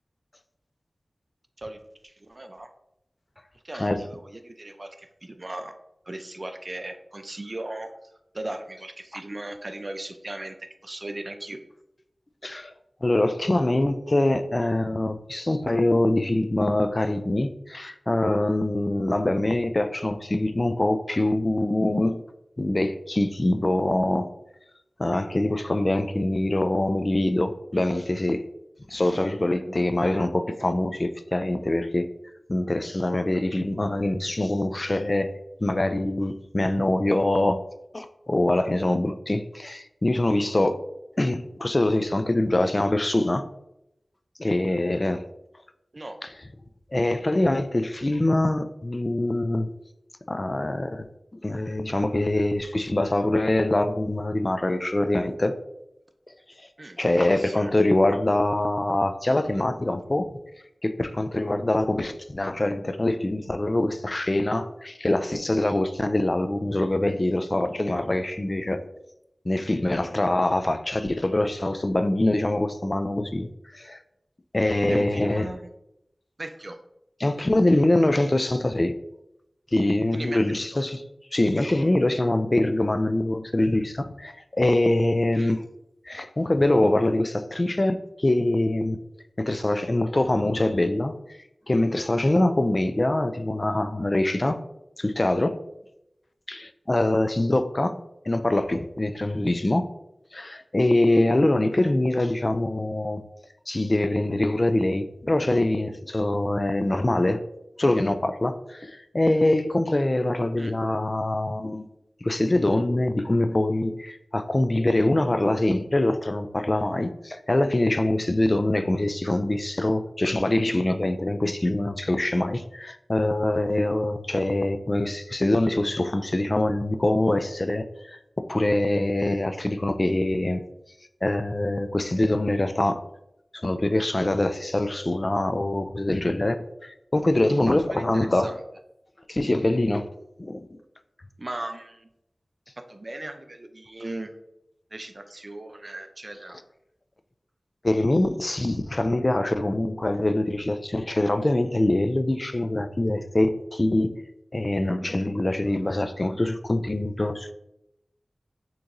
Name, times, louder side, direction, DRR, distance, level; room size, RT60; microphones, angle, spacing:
voice 1, 2.2-2.7 3.6-5.7 6.1-7.9 8.3-10.5 10.8-11.6 45.9-46.2 56.8-57.0 57.4-57.7 74.8-75.7 76.4-76.8 80.1-80.8 85.3-85.5 110.6-110.7 137.7-138.5 141.4-142.1 142.9-144.3 144.9-146.6, right 1 dB, 50° right, 7 dB, 0.5 m, -37 dB
voice 2, 13.0-22.2 22.6-24.3 25.0-28.4 28.9-32.1 32.5-35.3 35.6-37.7 37.9-40.8 41.2-43.5 44.4-45.2 46.2-46.3 46.9-49.7 50.3-51.1 51.4-55.6 57.0-60.3 60.8-68.8 69.5-74.0 74.5-75.5 77.2-78.9 79.7-81.0 81.3-85.6 86.1-89.0 89.4-91.2 91.7-94.6 95.0-95.6 96.5-98.0 98.3-99.9 100.3-103.2 103.7-107.4 107.8-111.9 112.2-130.6 131.2-133.0 133.5-138.6 139.3-140.0 140.4-140.7 147.8-154.2 154.5-157.5, left 1 dB, 40° left, 9 dB, 0.3 m, -24 dB
6.2 x 3.0 x 2.6 m, 0.84 s
cardioid pair, 40°, 0 cm